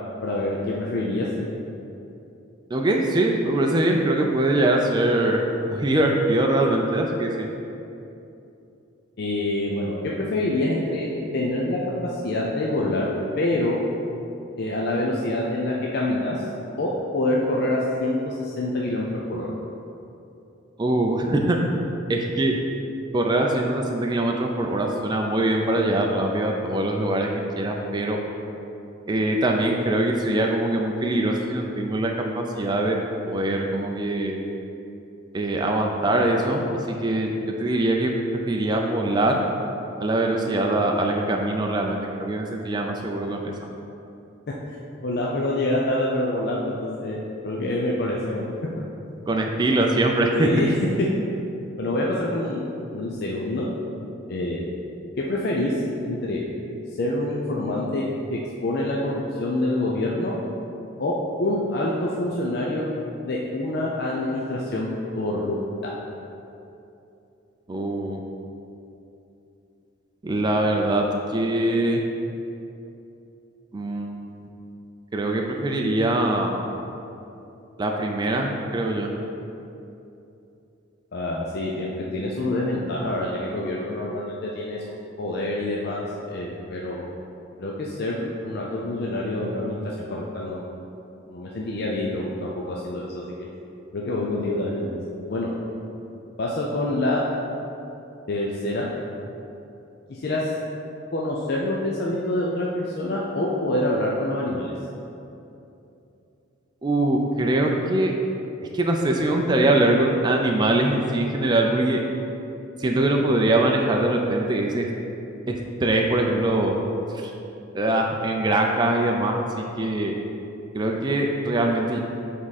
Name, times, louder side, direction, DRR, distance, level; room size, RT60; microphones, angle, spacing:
voice 1, 0.2-1.3 9.2-13.1 13.4-13.8 14.6-16.4 16.8-19.5 44.7-48.5 50.4-50.7 51.0-51.1 51.8-53.7 54.3-54.8 55.2-56.4 57.0-60.3 61.0-62.9 63.2-65.6 65.8-66.0 81.1-87.1 87.6-90.7 91.3-93.2 93.9-95.0 95.3-95.5 96.4-97.2 98.3-98.9 100.1-100.5 101.1-104.7, left 1 dB, 50° left, -3 dB, 0.5 m, -26 dB
voice 2, 2.7-7.5 20.8-21.6 22.1-22.5 23.1-27.3 27.6-28.2 29.1-33.0 33.3-34.4 35.3-38.1 38.4-39.4 40.0-43.5 49.3-50.5 67.7-68.2 70.2-72.0 73.7-74.2 75.1-76.6 77.8-79.1 106.8-108.1 108.7-112.0 112.8-114.9 115.5-116.8 117.1-117.3 117.7-120.1 120.7-122.0, right 1 dB, 20° right, 1 dB, 0.4 m, -23 dB
7.3 x 3.6 x 4.1 m, 2.8 s
head